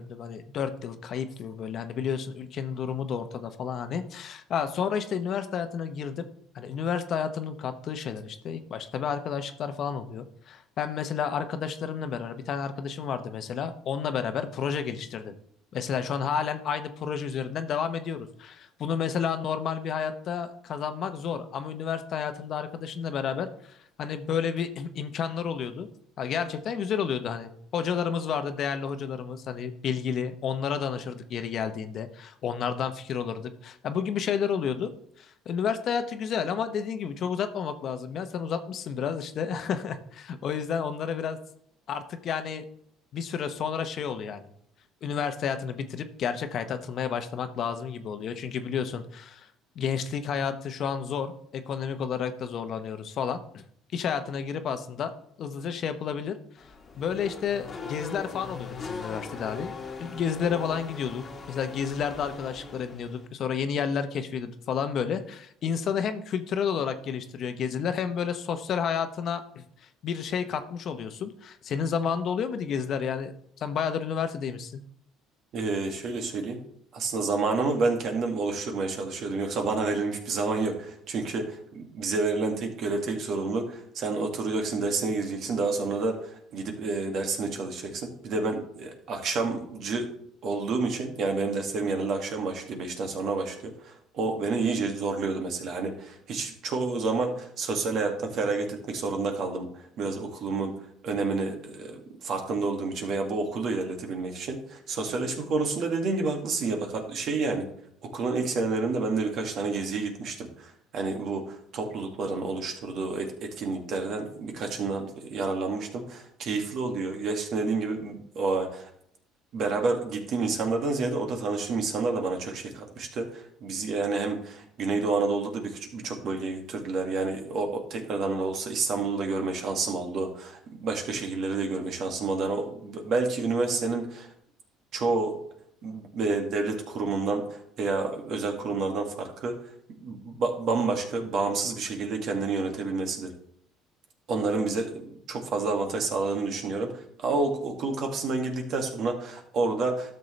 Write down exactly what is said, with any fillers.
Hani dört yıl kayıp gibi böyle hani biliyorsun ülkenin durumu da ortada falan hani. Ha, sonra işte üniversite hayatına girdim. Hani üniversite hayatının kattığı şeyler işte ilk başta tabii arkadaşlıklar falan oluyor. Ben mesela arkadaşlarımla beraber bir tane arkadaşım vardı mesela onunla beraber proje geliştirdim. Mesela şu an halen aynı proje üzerinden devam ediyoruz. Bunu mesela normal bir hayatta kazanmak zor ama üniversite hayatında arkadaşınla beraber hani böyle bir imkanlar oluyordu. Ha, gerçekten güzel oluyordu hani. Hocalarımız vardı, değerli hocalarımız hani bilgili. Onlara danışırdık yeri geldiğinde. Onlardan fikir alırdık. Ya, bu gibi şeyler oluyordu. Üniversite hayatı güzel ama dediğin gibi çok uzatmamak lazım. Ya sen uzatmışsın biraz işte. O yüzden onlara biraz artık yani bir süre sonra şey oluyor yani. Üniversite hayatını bitirip gerçek hayata atılmaya başlamak lazım gibi oluyor. Çünkü biliyorsun gençlik hayatı şu an zor. Ekonomik olarak da zorlanıyoruz falan. İş hayatına girip aslında hızlıca şey yapılabilir. Böyle işte geziler falan oluyordu bizim üniversitede abi. Gezilere falan gidiyorduk. Mesela gezilerde arkadaşlıklar ediniyorduk. Sonra yeni yerler keşfediyorduk falan böyle. İnsanı hem kültürel olarak geliştiriyor geziler hem böyle sosyal hayatına bir şey katmış oluyorsun. Senin zamanında oluyor muydu geziler yani? Sen bayağıdır üniversitedeymişsin. Ee, şöyle söyleyeyim. Aslında zamanımı ben kendim oluşturmaya çalışıyordum. Yoksa bana verilmiş bir zaman yok. Çünkü bize verilen tek görev, tek sorumluluk sen oturacaksın, dersine gireceksin. Daha sonra da gidip e, dersine çalışacaksın. Bir de ben e, akşamcı olduğum için yani benim derslerim genelde akşam başlıyor, beşten sonra başlıyor. O beni iyice zorluyordu mesela. Hani hiç çoğu zaman sosyal hayattan feragat etmek zorunda kaldım. Biraz okulumun önemini e, farkında olduğum için veya bu okulu ilerletebilmek için. Sosyalleşme konusunda dediğin gibi haklısın ya bak şey yani okulun ilk senelerinde ben de birkaç tane geziye gitmiştim. Yani bu toplulukların oluşturduğu et- etkinliklerden birkaçından yararlanmıştım. Keyifli oluyor. Gerçekten dediğim gibi o beraber gittiğim insanlardan ziyade orada tanıştığım insanlar da bana çok şey katmıştı. Bizi yani hem Güneydoğu Anadolu'da da bir- birçok bölgeye götürdüler. Yani o, o tekrardan da olsa İstanbul'u da görme şansım oldu. Başka şehirleri de görme şansım oldu. Yani o, belki üniversitenin çoğu e, devlet kurumundan veya özel kurumlardan farkı ba- bambaşka, bağımsız bir şekilde kendini yönetebilmesidir. Onların bize çok fazla avantaj sağladığını düşünüyorum. Ama o- okulun kapısından girdikten sonra orada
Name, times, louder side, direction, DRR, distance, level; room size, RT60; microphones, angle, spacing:
voice 1, 0.0-6.2 6.5-15.3 15.7-25.9 26.2-34.9 35.2-41.4 41.9-42.6 43.1-44.5 45.0-49.5 49.8-53.6 53.9-55.1 55.4-56.7 56.9-59.7 60.0-74.8, left 7 dB, 55° left, 9 dB, 0.9 m, -31 dB
Race car auto racing / Accelerating revving vroom, 56.6-63.3, left 4 dB, 35° left, 1.4 m, -40 dB
voice 2, 75.5-76.6 76.9-90.1 90.4-100.7 101.0-107.7 108.0-118.9 119.5-134.3 134.9-135.4 135.8-139.6 140.0-143.3 144.3-150.1, right 3 dB, 60° right, 3 dB, 2.0 m, -29 dB
12.5 x 6.6 x 3.3 m, 0.68 s
supercardioid pair, 90°, 0 cm